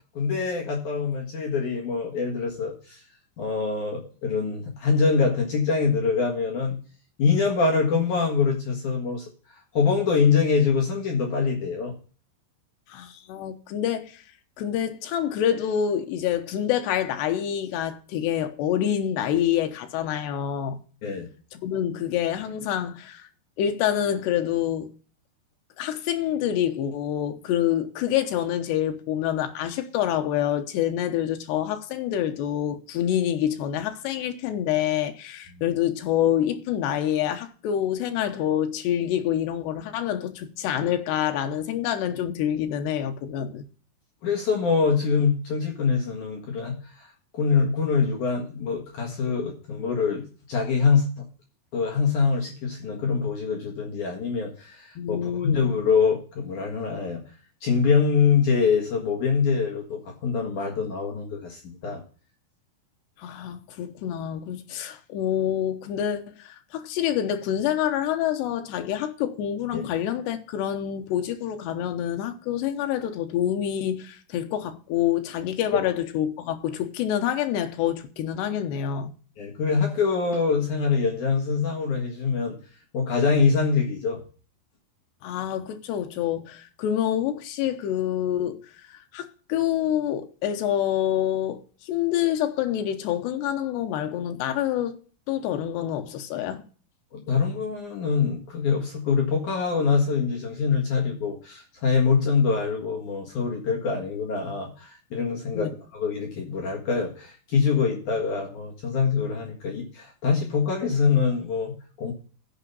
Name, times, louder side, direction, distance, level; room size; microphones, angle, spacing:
voice 1, 0.1-3.0 3.4-6.8 7.2-9.2 9.7-11.9 21.0-21.3 35.5-35.6 44.2-47.1 47.3-50.2 50.5-51.1 51.7-57.2 57.6-62.0 69.7-69.8 79.4-82.6 82.9-84.2 97.1-112.1, left 5 dB, 55° left, 2.7 m, -24 dB
voice 2, 12.9-14.2 14.6-20.8 21.5-23.3 23.6-24.9 25.8-43.6 55.0-55.7 63.2-79.1 85.2-88.6 88.9-91.6 91.9-95.0 95.3-96.6 105.6-105.7, left 10 dB, 80° left, 3.2 m, -27 dB
13.5 x 5.1 x 5.4 m
omnidirectional pair, 4.7 m